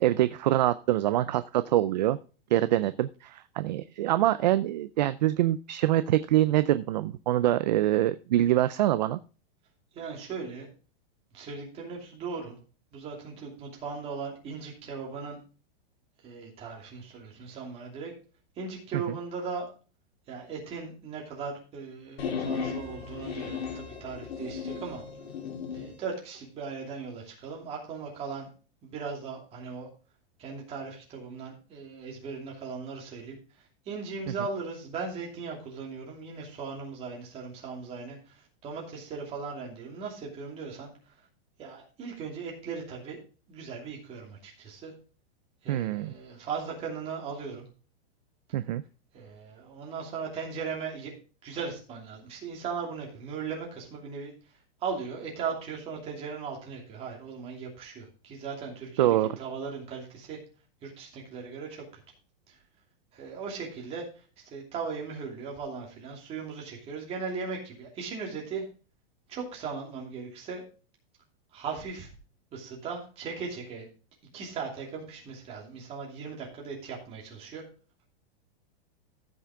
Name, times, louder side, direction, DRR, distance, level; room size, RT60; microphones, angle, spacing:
voice 1, 0.0-2.2 2.5-9.2 18.9-19.0 34.3-34.4 45.7-46.1 48.5-48.8 59.0-59.3, right 13 dB, 45° right, 13 dB, 0.4 m, -25 dB
voice 2, 9.9-10.7 11.3-12.6 12.9-15.4 16.2-18.1 18.6-19.7 20.3-25.0 25.7-28.5 28.8-29.9 30.4-33.4 33.9-41.1 41.6-43.2 43.5-44.9 45.6-47.6 49.1-51.1 51.4-54.3 54.8-59.1 59.4-60.4 60.8-61.8 62.5-62.6 63.1-64.0 64.4-68.6 69.3-70.6 71.5-72.1 72.5-73.9 74.3-77.6, right 5 dB, 20° right, -1 dB, 2.7 m, -38 dB
sound 1, 22.2-25.9, left 6 dB, 80° left, 3.0 m, -35 dB
14.5 x 5.9 x 3.7 m, 0.36 s
supercardioid pair, 170°, 31 cm